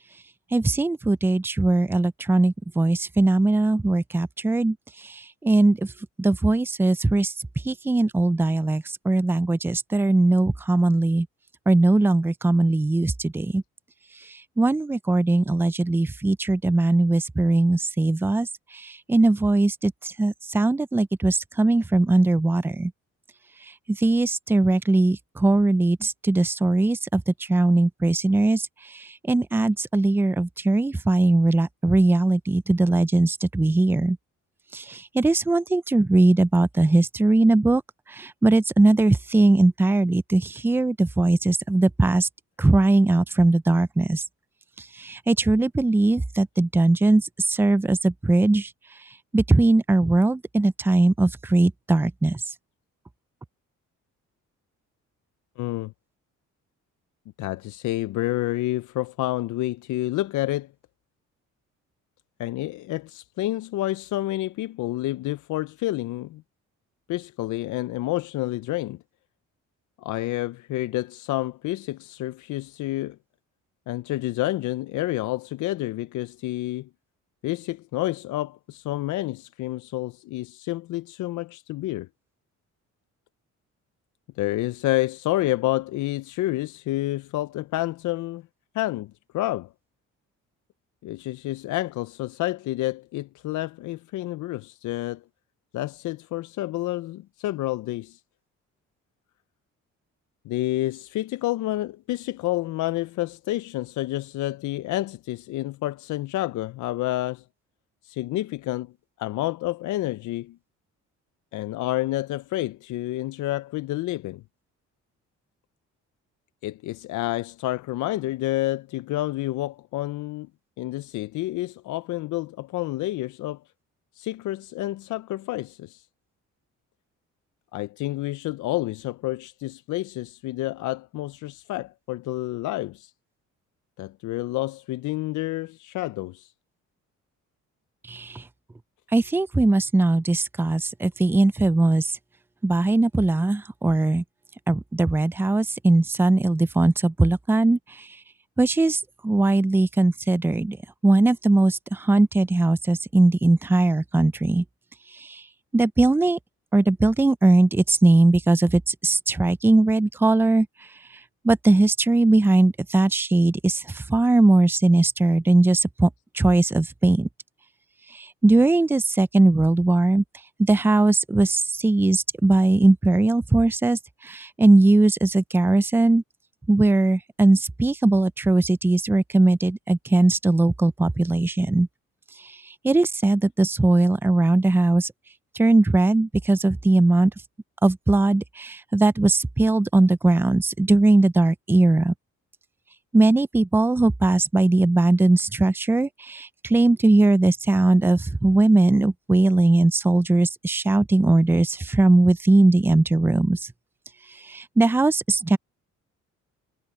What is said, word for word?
I've seen footage where electronic voice phenomena were captured, and if the voices were speaking in old dialects or languages that are no commonly or no longer commonly used today. One recording allegedly featured a man whispering "Save us" in a voice that s- sounded like it was coming from underwater. This directly correlates to the stories of the drowning prisoners and adds a layer of terrifying rela- reality to the legends that we hear. It is one thing to read about the history in a book, but it's another thing entirely to hear the voices of the past crying out from the darkness. I truly believe that the dungeons serve as a bridge between our world and a time of great darkness. Mm, that is a very profound way to look at it, and it explains why so many people leave the fort feeling physically and emotionally drained. I have heard that some physics refuse to enter the dungeon area altogether because the basic noise of so many scream souls is simply too much to bear. There is a story about a tourist who felt a phantom hand grab, which is his ankle so tightly that it left a faint bruise that lasted for several several days. These physical, man- physical manifestations suggest that the entities in Fort Santiago have a significant amount of energy and are not afraid to interact with the living. It is a stark reminder that the ground we walk on in the city is often built upon layers of secrets and sacrifices. I think we should always approach these places with the utmost respect for the lives that were lost within their shadows. I think we must now discuss the infamous Bahay na Pula or uh, the Red House in San Ildefonso, Bulacan, which is widely considered one of the most haunted houses in the entire country. The building or the building earned its name because of its striking red color, but the history behind that shade is far more sinister than just a po- choice of paint. During the Second World War, the house was seized by imperial forces and used as a garrison where unspeakable atrocities were committed against the local population. It is said that the soil around the house turned red because of the amount of, of blood that was spilled on the grounds during the Dark Era. Many people who passed by the abandoned structure claimed to hear the sound of women wailing and soldiers shouting orders from within the empty rooms. The house stands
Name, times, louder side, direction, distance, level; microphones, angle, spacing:
voice 1, 0.5-5.9 6.2-7.3 7.6-11.3 11.7-13.6 14.3-22.9 23.9-34.2 34.7-37.8 38.1-42.3 42.6-44.2 44.8-48.7 49.3-52.4 138.1-138.4 139.1-142.2 142.6-144.2 144.7-148.1 148.6-150.8 151.0-154.6 155.2-155.4 155.7-156.4 156.7-160.7 161.4-166.1 166.3-167.3 168.1-170.2 170.6-176.2 176.7-181.9 182.4-185.1 185.5-187.3 187.8-192.1 193.1-203.7 204.4-205.6, right 2 dB, 5° right, 0.5 m, -20 dB
voice 2, 55.6-55.9 57.4-60.7 62.4-66.4 67.1-69.0 70.0-73.2 73.9-76.9 77.4-82.1 84.4-88.5 88.7-89.7 91.0-95.2 95.7-98.2 100.4-107.4 108.0-108.9 109.2-110.6 111.5-114.4 116.6-120.5 120.8-123.6 124.1-126.1 127.7-133.1 134.0-136.5, left 16 dB, 75° left, 0.6 m, -29 dB
cardioid pair, 90°, 30 cm